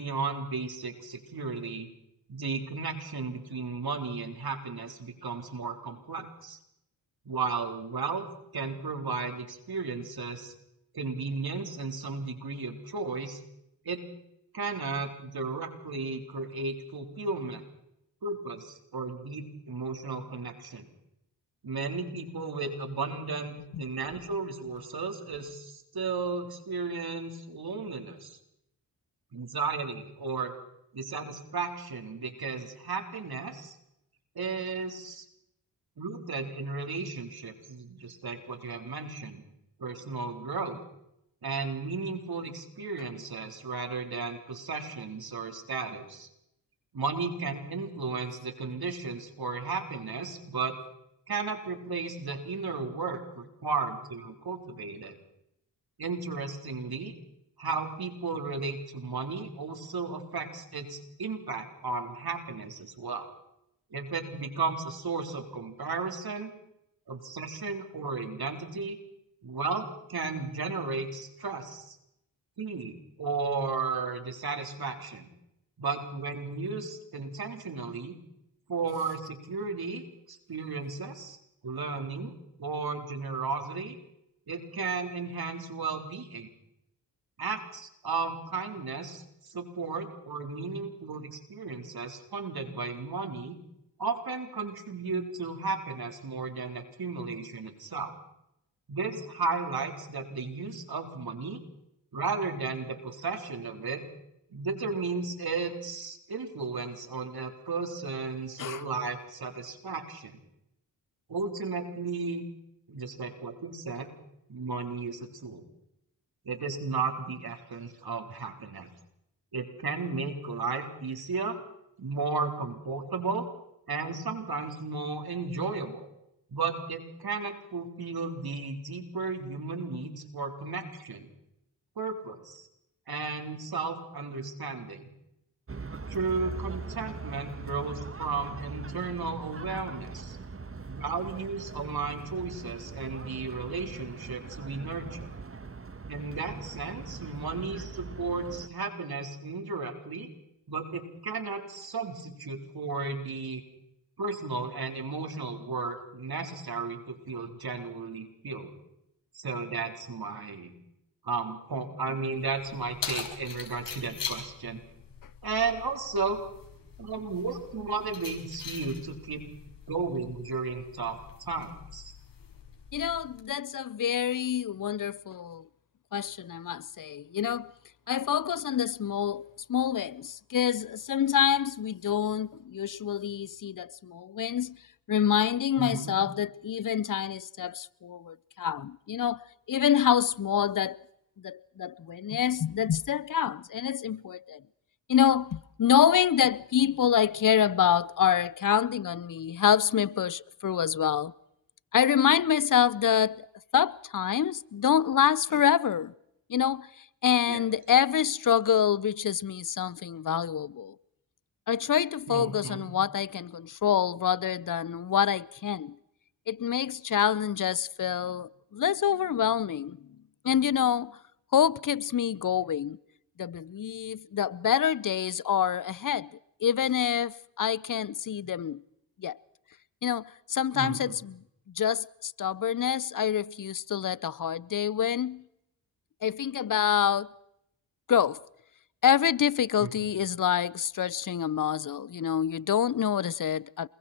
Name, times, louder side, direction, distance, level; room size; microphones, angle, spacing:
voice 1, 0.0-1.9 2.3-6.6 7.3-8.2 8.5-10.5 10.9-13.4 13.9-14.0 14.5-17.6 18.2-20.9 21.6-28.4 29.3-30.5 30.9-33.8 34.4-35.3 36.0-39.4 39.8-40.8 41.4-46.3 46.9-50.8 51.3-55.1 56.0-57.1 57.6-63.3 63.9-66.5 67.1-69.0 69.4-72.0 72.6-75.3 75.8-78.1 78.7-81.4 81.6-82.3 82.6-84.0 84.5-86.5 87.4-93.6 94.0-98.1 98.9-101.6 102.1-104.1 104.5-110.4 111.3-112.4 112.9-114.1 114.5-115.6 116.5-118.9 119.5-121.6 122.0-123.5 123.9-126.1 126.5-131.3 132.0-132.7 133.1-135.1 136.1-140.4 140.9-145.4 146.1-150.3 150.7-153.6 154.2-158.7 159.3-160.7 161.2-164.8 165.4-166.4 167.0-169.4 169.9-171.2 171.5-172.0 185.8-186.2 207.5-207.7 212.3-212.9 230.7-231.1 239.8-240.1, right 4 dB, 55° right, 4.1 m, -34 dB
sound 1, 135.7-148.7, right 4 dB, 30° right, 1.4 m, -41 dB
Keys jangling, 162.4-173.4, left 7 dB, 70° left, 5.9 m, -43 dB
voice 2, 172.9-175.6 176.1-177.7 178.1-184.8 185.1-189.4 189.7-191.0 191.4-194.6 195.1-201.3 201.9-203.5 203.7-206.1 206.5-211.0 211.7-216.0 216.5-220.0 220.4-221.2 221.5-223.0 223.4-226.3 226.6-228.8 229.2-229.4 230.0-231.4 231.8-235.4 236.2-237.3 238.1-238.4 239.0-243.9, left 9 dB, 45° left, 0.7 m, -26 dB
28.0 x 22.5 x 4.4 m
cardioid pair, 50°, 44 cm